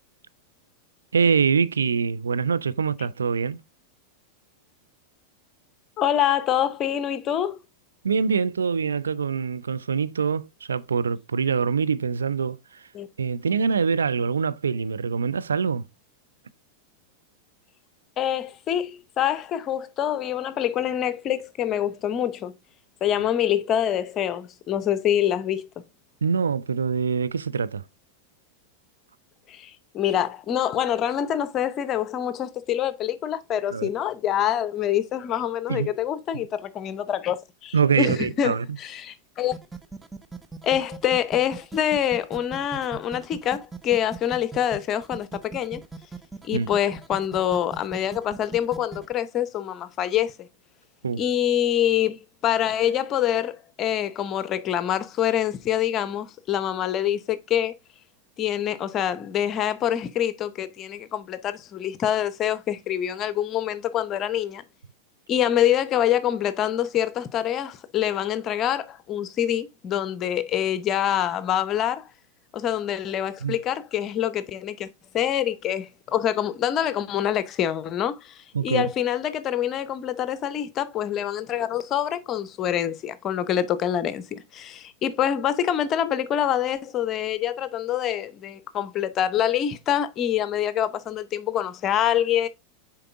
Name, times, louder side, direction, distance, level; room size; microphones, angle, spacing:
voice 1, 1.1-3.6 8.0-12.6 13.2-15.8 26.2-27.8 33.7-33.9 35.7-35.9 37.7-38.7 46.5-46.7 51.0-51.2 73.4-73.6 78.5-78.9, right 6 dB, 70° right, 0.3 m, -24 dB
voice 2, 6.0-7.6 12.9-13.1 18.2-22.5 23.0-25.7 29.5-39.6 40.6-45.8 46.4-50.5 51.2-57.7 58.4-64.6 65.3-72.0 72.5-92.5, left 10 dB, 30° left, 0.7 m, -25 dB
sound 1, 39.5-49.1, right 4 dB, 10° right, 0.6 m, -40 dB
6.7 x 4.7 x 3.7 m
figure-of-eight pair, 90°, 0 cm